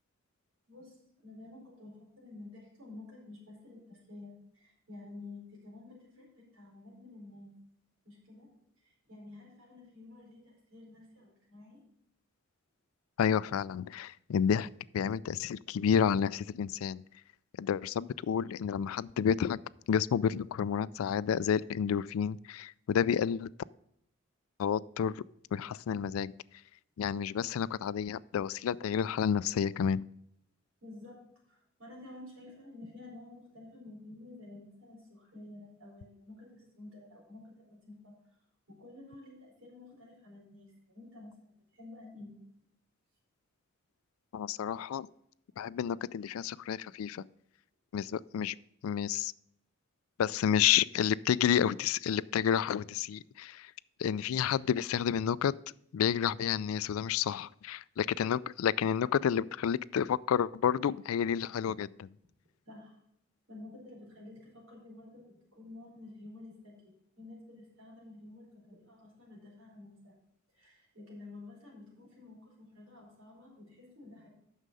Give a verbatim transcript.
بُص، أنا دايمًا كنت بافكّر إن الضحك والنكت مش بس للتسلية، يعني دي كمان بتفرق في التعاملات بين الناس، مش كده؟ يعني هل فعلًا الهيومر ليه تأثير نفسي أو اجتماعي؟ أيوة فعلا، الضحك بيعمل تأثير كبير على نفسية الإنسان. الدراسات بتقول إن لما حد بيضحك جسمه بيطلق هرمونات سعادة زي الإندورفين، وده بيقلل التوتر ويحسن المزاج. يعني مش بس نكت عادية، ده وسيلة لتغيير الحالة النفسية كمان. بالضبط، وأنا كمان شايفة إن في أنواع مختلفة من الهيومر زي مثلًا السخرية أو النكت السودا أو النكت اللطيفة، وكل نوع ليه تأثير مختلف على الناس، يعني أنت مثلًا بتحب أنهي؟ أنا صراحة بحب النكت اللي فيها سخرية خفيفة، مش مش مش بس مش اللي بتجري أو تس... اللي بتجرح أو تسيء، لأن في حد بيستخدم النكت بيجرح بيها الناس وده مش صح. لكن النك... لكن النكت اللي بتخليك تفكر برضو هي دي اللي حلوة جدا. صح، والنكت اللي بتخلّيك تفكّر دي برضه بتكون نوع من الهيومر الذكي، في ناس بتستخدم الهيومر كطريقة أصلًا للدفاع عن نفسها، لكن لمّا مثلًا بتكون في مواقف محرجة أو صعبة بتحس إن ده حقيقي.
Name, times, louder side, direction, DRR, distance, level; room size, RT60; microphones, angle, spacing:
voice 1, 1.2-7.5 8.0-8.5 8.8-11.8 30.8-31.2 31.5-38.1 38.7-41.3 41.7-42.4 62.6-63.0 63.5-70.1 70.5-74.3, left 2 dB, 70° right, -2 dB, 4.4 m, -51 dB
voice 2, 13.2-14.7 14.9-17.0 17.6-19.6 19.9-23.5 24.6-25.2 25.5-26.3 27.0-30.0 44.3-45.1 45.6-47.2 47.9-48.6 48.8-49.3 50.2-53.7 54.0-55.5 55.9-62.1, left 8 dB, 90° left, 20 dB, 0.3 m, -30 dB
9.6 x 6.5 x 5.4 m, 0.75 s
head